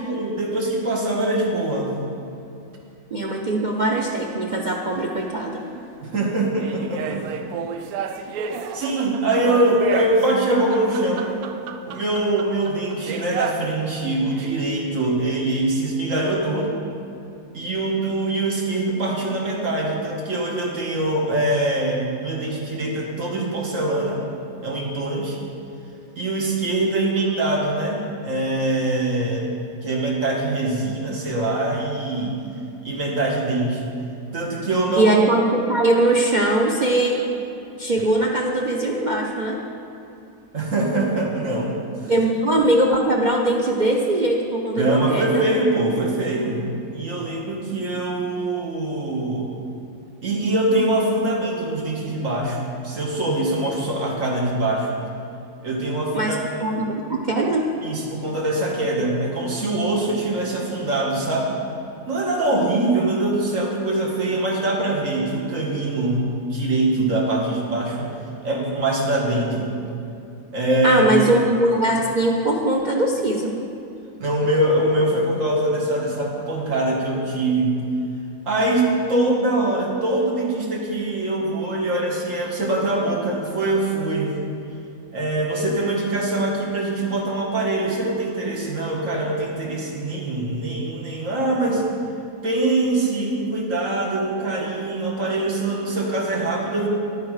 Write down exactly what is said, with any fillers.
depois que passava era de boa. Minha mãe tentou várias técnicas, a pobre coitada. Essa aí, como chasse desse. Sim, aí eu, eu pode tirar a boca do chão. O meu, meu dente, né, da frente, o direito, ele se esmigalhotou. E o do e o esquerdo partiu na metade. Tanto que hoje eu tenho é, meu dente direito todo de porcelana, é um implante. E o esquerdo é emendado, né? É, que é metade resina, sei lá, e, e metade dente. Tanto que eu não... E aí quando você caiu no chão, você chegou na casa do vizinho embaixo, né? Não. Porque meu amigo pra quebrar o dente desse jeito por conta de uma queda. Não, mas foi feio, pô, foi feio. E eu lembro que eu... E, e eu tenho um afundamento nos dentes de baixo. Se eu sorrir, se eu mostro só a arcada de baixo, eu tenho um afundamento. Mas por conta da queda? Isso, por conta dessa queda. É como se o osso tivesse afundado, sabe? Não é nada horrível, meu Deus do céu, que coisa feia, mas dá pra ver que o canino direito da parte de baixo é mais pra dentro. É... Ah, mas o meu é assim por conta do siso. Não, o meu, o meu foi por causa dessa, dessa pancada que eu tive. Aí toda hora, todo dentista que eu vou, ele olha assim, é, você bateu a boca, não foi, eu fui. É, você tem uma indicação aqui pra gente botar um aparelho, você não tem interesse não, cara, não tem interesse nenhum, nenhum, nenhum. Ah, mas pense, com cuidado, com carinho, o aparelho, se no seu caso é rápido,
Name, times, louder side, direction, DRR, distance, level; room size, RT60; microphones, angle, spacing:
voice 1, 0.0-1.9 6.0-7.3 8.7-11.3 11.9-16.7 17.5-24.2 24.6-25.4 26.2-29.5 29.8-32.4 32.8-33.9 34.3-35.1 40.5-41.7 42.0-42.1 44.8-49.5 50.2-54.9 55.6-56.6 57.8-61.5 62.1-68.1 68.4-69.7 70.5-71.0 74.2-77.8 78.5-84.4 85.1-91.8 92.4-96.9, right 2 dB, 60° right, -2 dB, 1.9 m, -23 dB
voice 2, 3.1-5.6 35.0-37.3 37.8-39.6 42.1-45.4 56.1-57.7 70.8-73.6, right 1 dB, 45° right, 0 dB, 0.6 m, -21 dB
sound 1, 4.9-5.0 5.7-13.8 14.2-14.6, right 6 dB, 85° right, 1.1 m, -32 dB
11.0 x 9.0 x 4.9 m, 2.7 s
omnidirectional pair, 1.5 m